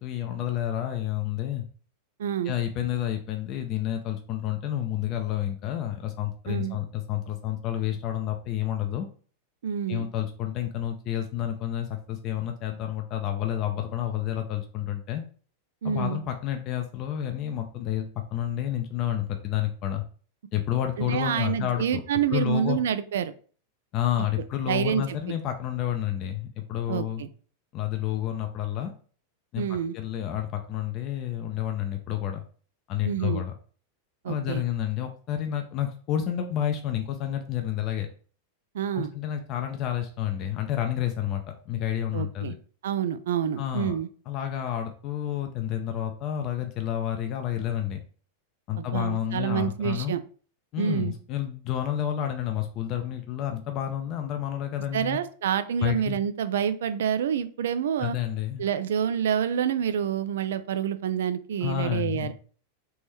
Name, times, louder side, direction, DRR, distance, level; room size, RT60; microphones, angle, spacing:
voice 1, 0.0-1.6 2.4-9.1 9.9-15.2 15.8-20.0 20.5-22.0 22.3-22.8 23.9-27.2 27.7-28.9 29.5-29.7 29.9-32.4 32.9-33.5 34.3-38.1 38.9-42.6 43.6-44.0 44.3-48.0 48.7-50.1 50.7-55.2 55.8-56.2 58.0-58.6 61.6-62.3, left 11 dB, 35° left, 5 dB, 0.4 m, -30 dB
voice 2, 2.2-2.5 6.5-6.8 9.6-10.1 15.8-16.2 21.0-23.3 24.7-25.2 26.9-27.3 29.6-29.9 33.0-33.4 34.2-34.6 38.7-39.1 42.1-42.5 42.8-44.1 48.8-50.2 50.8-51.1 54.9-58.2 58.6-62.3, right 9 dB, 60° right, 12 dB, 0.3 m, -28 dB
3.4 x 3.0 x 3.0 m, 0.42 s
figure-of-eight pair, 90°, 0 cm